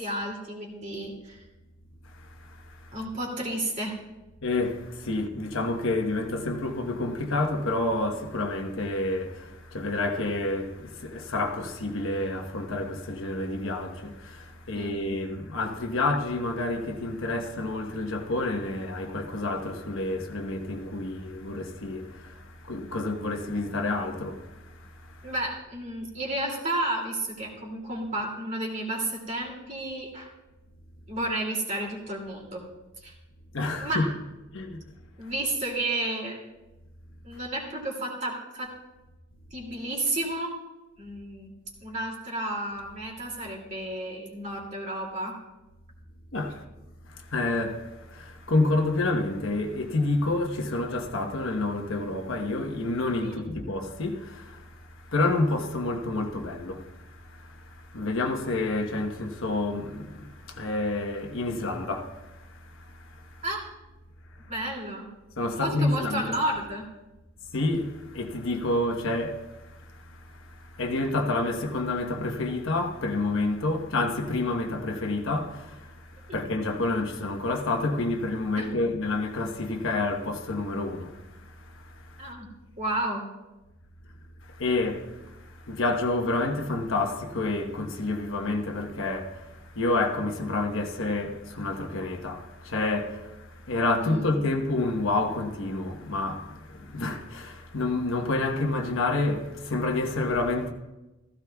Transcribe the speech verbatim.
alti, quindi è un po' triste. Eh sì, diciamo che diventa sempre un po' più complicato, però sicuramente cioè, vedrai che s- sarà possibile affrontare questo genere di viaggio. E altri viaggi magari che ti interessano oltre il Giappone, ne- hai qualcos'altro sulle, sulle mete in cui vorresti, co- cosa vorresti visitare altro? Beh, mm, in realtà, visto che è comunque un pa- uno dei miei passatempi, vorrei visitare tutto il mondo. Ma visto che non è proprio fatta, fattibilissimo, mm, un'altra meta sarebbe il Nord Europa. Ah, eh, concordo pienamente e, e ti dico, ci sono già stato nel Nord Europa, io, in- non in tutti i Mm. posti, però in un posto molto molto bello. Vediamo se, cioè, nel senso, eh, in Islanda. Ah, bello. Sono stato in Molto molto a Islanda. nord. Sì, e ti dico, cioè, è diventata la mia seconda meta preferita per il momento, cioè, anzi prima meta preferita, perché in Giappone non ci sono ancora stato e quindi per il momento nella mia classifica è al posto numero uno. Ah, wow. E viaggio veramente fantastico e consiglio vivamente perché io, ecco, mi sembrava di essere su un altro pianeta. Cioè, era tutto il Mm. tempo un wow continuo, ma non, non puoi neanche immaginare, sembra di essere veramente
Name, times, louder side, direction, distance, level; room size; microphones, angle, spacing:
voice 1, 0.0-1.4 2.9-4.0 14.7-15.1 25.2-30.3 31.1-32.6 33.0-33.1 33.8-34.1 35.2-36.4 37.2-38.7 39.5-40.6 41.0-41.5 41.8-45.4 53.2-53.4 63.4-63.7 64.5-65.1 65.5-66.9 78.6-78.7 82.2-82.5 82.8-83.3 94.0-94.5, right 1 dB, 35° right, 2.6 m, -32 dB
voice 2, 2.0-3.0 4.4-25.3 33.5-34.0 34.5-34.8 35.2-35.3 46.3-46.6 47.0-63.4 64.3-64.5 65.4-66.3 67.5-82.3 84.4-100.7, left 2 dB, 65° left, 1.1 m, -29 dB
15.5 x 14.5 x 2.3 m
head